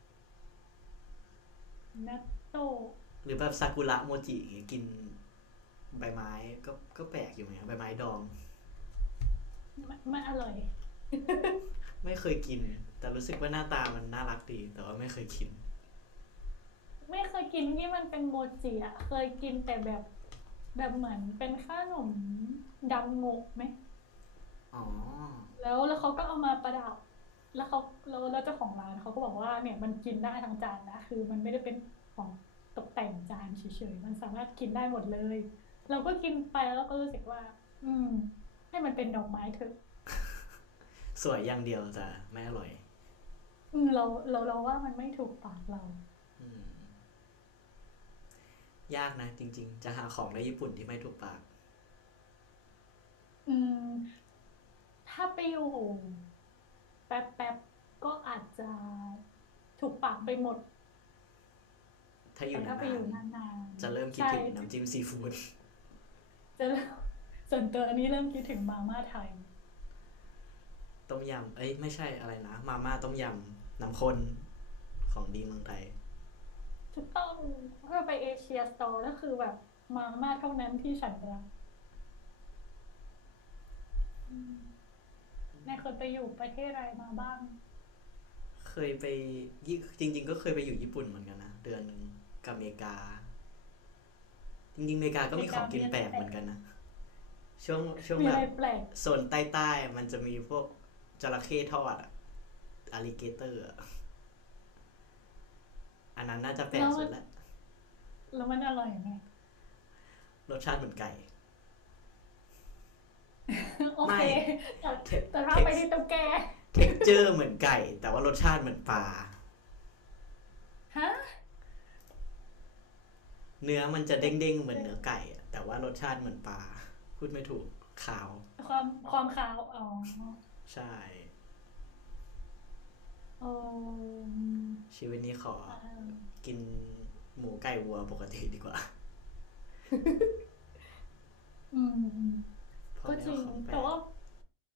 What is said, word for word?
นัตโตะหรือแบบซากุระโมจิกินใบไม้ก็ก็แปลกอยู่ไหมใบไม้ดองไม่อร่อยไม่เคยกินแต่รู้สึกว่าหน้าตามันน่ารักดีแต่ว่าไม่เคยกินไม่เคยกินที่มันเป็นโมจิอ่ะเคยกินแต่แบบแบบเหมือนเป็นขนมดำงกไหมอ๋อแล้วแล้วเขาก็เอามาประดับแล้วเขาแล้วแล้วเจ้าของร้านเขาก็บอกว่าเนี่ยมันกินได้ทั้งจานนะคือมันไม่ได้เป็นของตกแต่งจานเฉยๆมันสามารถกินได้หมดเลยเราก็กินไปแล้วก็รู้สึกว่าอืมให้มันเป็นดอกไม้เถอะสวยอย่างเดียวแต่ไม่อร่อยอืมเราเราเราว่ามันไม่ถูกปากเราอืมยากนะจริงๆจะหาของในญี่ปุ่นที่ไม่ถูกปากอืมถ้าไปอยู่แป๊บๆก็อาจจะถูกปากไปหมดถ้าอยู่นานๆจะเริ่มคิดถึงน้ำจิ้มซีฟู้ดจะส่วนตัวนี้เริ่มคิดถึงมาม่าไทยต้มยำเอ้ยไม่ใช่อะไรนะมาม่าต้มยำน้ำข้นของดีเมืองไทยถูกต้องถ้าไปเอเชียสโตร์ก็คือแบบมาม่าเท่านั้นที่ฉันรักนายเคยไปอยู่ประเทศอะไรมาบ้างเคยไปจริงๆก็เคยไปอยู่ญี่ปุ่นเหมือนกันนะเดือนนึงกับอเมริกาจริงๆอเมริกาก็มีของกินแปลกเหมือนกันนะช่วงช่วงแบบโซนใต้ๆมันจะมีพวกจระเข้ทอดอะอลิเกเตอร์อันนั้นน่าจะแปลกสุดแล้วแล้วมันอร่อยไหมรสชาติเหมือนไก่โอเคแต่ถ้าไปที่ตุ๊กแกเท็กเจอร์เหมือนไก่แต่ว่ารสชาติเหมือนปลาฮะเนื้อมันจะเด้งๆเหมือนเนื้อไก่แต่ว่ารสชาติเหมือนปลาพูดไม่ถูกขาวความความขาวอ๋อใช่โอ้ชีวิตนี้ขอกินหมูไก่วัวปกติดีกว่าอืมก็จริงแต่ว่า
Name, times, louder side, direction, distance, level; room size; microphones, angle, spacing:
voice 1, 2.5-2.9 9.8-10.7 11.1-11.6 17.1-20.0 20.7-23.7 25.6-27.0 27.5-31.8 32.2-32.3 32.8-35.5 35.9-37.5 37.8-38.3 38.7-39.7 43.7-46.0 53.5-54.2 55.1-56.3 57.1-57.6 58.0-59.2 59.8-60.6 62.5-63.9 64.2-64.5 66.6-67.0 67.5-69.5 77.0-79.6 79.9-81.4 84.3-84.7 85.6-87.6 95.3-96.3 98.2-98.8 106.7-107.1 108.3-109.2 113.5-116.6 116.9-117.0 120.9-121.4 124.2-124.3 124.7-124.9 128.6-130.4 133.4-134.8 135.7-136.3 139.9-140.5 140.8-141.0 141.7-142.4 143.1-144.1, left 5 dB, 65° left, 1.1 m, -35 dB
voice 2, 3.3-5.1 5.9-6.6 7.0-8.3 12.0-15.4 24.7-25.4 40.1-40.4 41.2-42.7 46.4-46.6 48.9-51.4 62.4-63.1 63.8-65.5 71.1-73.5 73.8-74.4 75.2-75.9 88.8-92.1 92.4-93.2 94.8-96.6 97.6-98.5 99.0-100.7 101.2-102.0 102.9-103.7 106.2-107.2 110.5-111.1 114.0-114.4 115.1-115.2 115.5-115.7 116.7-119.3 123.6-126.8 127.2-127.6 128.0-128.4 130.8-131.2 135.0-135.7 136.4-137.0 137.4-138.9 143.0-143.9, left 4 dB, 90° left, 0.4 m, -34 dB
3.7 x 2.2 x 4.0 m
omnidirectional pair, 1.7 m